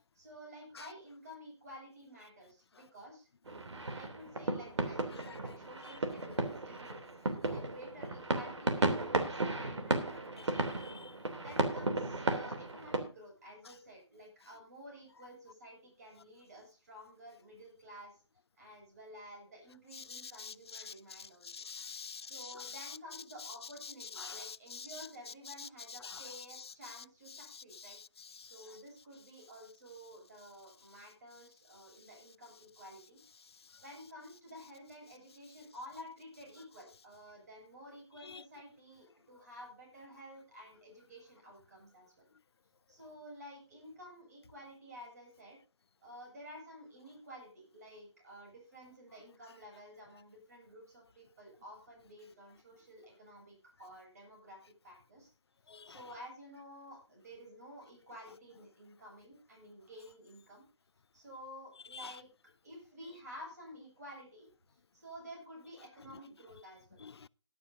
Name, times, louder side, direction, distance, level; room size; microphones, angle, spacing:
voice 1, 0.1-3.3 3.9-7.0 7.2-10.7 11.4-18.2 18.6-21.5 22.2-28.0 28.4-33.2 33.8-42.3 42.9-45.6 46.0-53.5 53.8-54.6 54.8-55.3 55.9-60.6 61.1-62.3 62.6-64.5 64.9-67.0, equal, 35° right, 7.9 m, -52 dB
sound 1, 3.5-13.0, right 2 dB, 70° right, 3.1 m, -35 dB
voice 2, 20.0-20.9 21.4-22.5 24.2-24.9 26.0-26.2 27.9-28.0 28.4-28.5 38.3-38.4 55.7-55.9 61.9-62.1 67.0-67.3, left 5 dB, 60° left, 0.5 m, -46 dB
16.5 x 11.5 x 2.7 m
hypercardioid pair, 170°, 15 cm